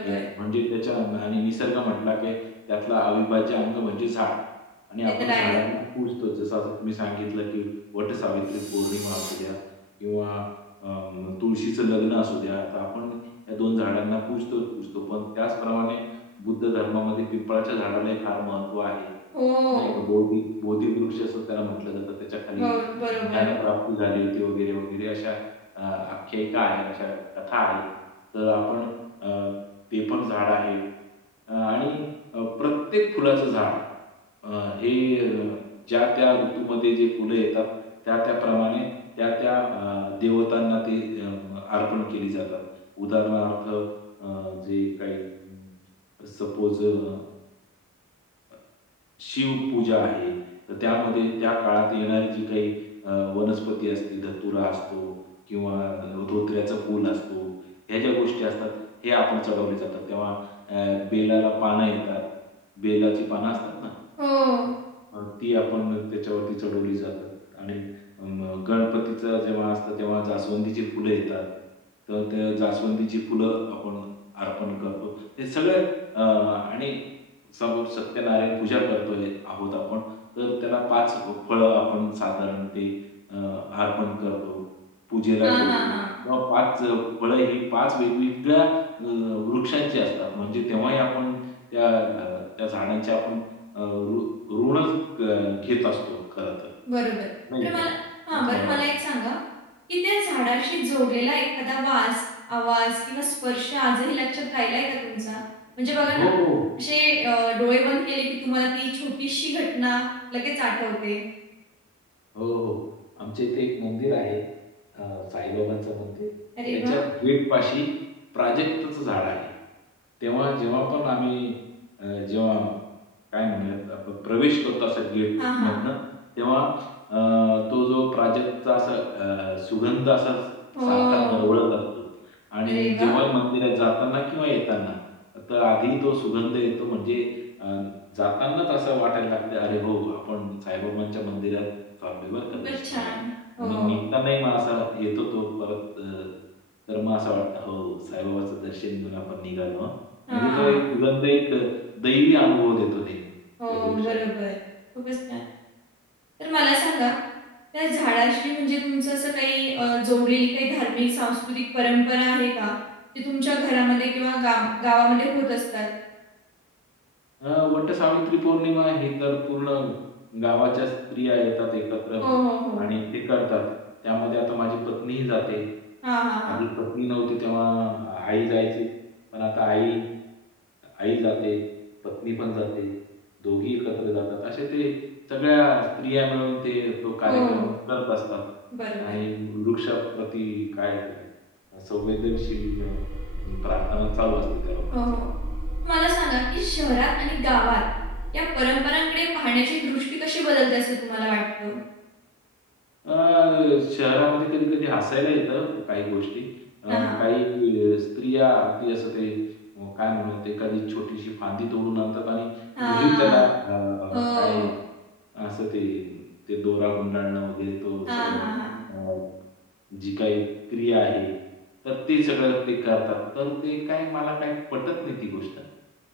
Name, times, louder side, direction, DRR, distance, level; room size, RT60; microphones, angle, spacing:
voice 1, 0.0-2.4 2.7-4.3 4.9-9.5 10.0-10.4 10.8-13.2 13.5-16.0 16.4-19.1 19.7-22.0 22.3-22.7 23.3-25.4 25.7-27.2 27.5-27.8 28.3-28.9 29.2-29.5 29.9-30.8 31.5-32.1 32.3-33.7 34.4-35.6 35.9-37.6 38.1-38.9 39.2-42.6 43.0-43.8 44.2-45.7 46.2-47.2 49.2-50.3 50.7-52.7 53.0-55.1 55.5-57.5 57.9-58.7 59.0-60.3 60.7-62.2 62.8-63.9 65.1-67.1 67.5-67.8 68.2-71.4 72.1-74.0 74.3-75.1 75.4-75.8 76.1-77.0 77.5-80.0 80.4-82.9 83.3-84.6 85.1-85.9 86.2-88.7 89.0-91.4 91.7-93.4 93.7-96.7 97.5-97.9 98.5-98.8 106.2-106.6 112.3-112.8 113.2-114.4 114.9-116.3 116.7-117.9 118.3-119.5 120.2-121.5 122.0-122.7 123.3-125.3 125.5-125.9 126.4-126.7 127.1-130.4 130.9-132.0 132.5-135.0 135.5-137.2 137.6-137.9 138.2-141.6 142.0-143.1 143.6-146.3 146.9-149.9 150.3-151.7 152.0-153.3 153.7-154.2 167.4-169.9 170.3-172.2 172.8-173.7 174.0-175.6 176.4-178.9 179.3-180.0 181.0-181.6 182.0-182.9 183.4-184.9 185.3-188.4 189.0-191.2 191.7-193.0 193.5-195.0 203.0-206.5 206.8-209.3 209.8-212.5 212.8-214.7 215.3-216.2 216.5-218.5 218.9-219.3 219.9-221.3 221.8-225.5, left 2 dB, 65° left, 0 dB, 0.5 m, -25 dB
voice 2, 5.1-5.5 19.3-19.9 22.6-23.6 64.2-64.7 85.4-86.1 96.9-97.3 97.6-97.9 98.3-99.4 99.9-102.2 102.5-105.4 105.8-106.3 106.8-111.2 116.6-117.0 125.4-125.8 130.7-131.4 132.6-133.2 142.5-143.3 143.6-144.0 150.3-151.0 153.6-154.6 154.9-155.4 156.4-157.2 157.7-162.7 163.1-165.9 172.2-172.9 176.0-176.6 187.2-187.7 188.7-189.2 194.9-195.3 195.8-197.8 198.3-201.8 206.9-207.2 212.8-213.5 214.1-214.7 218.1-218.8, right 1 dB, 25° right, -6 dB, 0.7 m, -24 dB
sound 1, 8.4-9.3, right 1 dB, 10° left, 1.2 m, -37 dB
sound 2, 192.0-199.2, equal, 70° right, 0.5 m, -30 dB
2.6 x 2.4 x 2.6 m, 1.0 s
head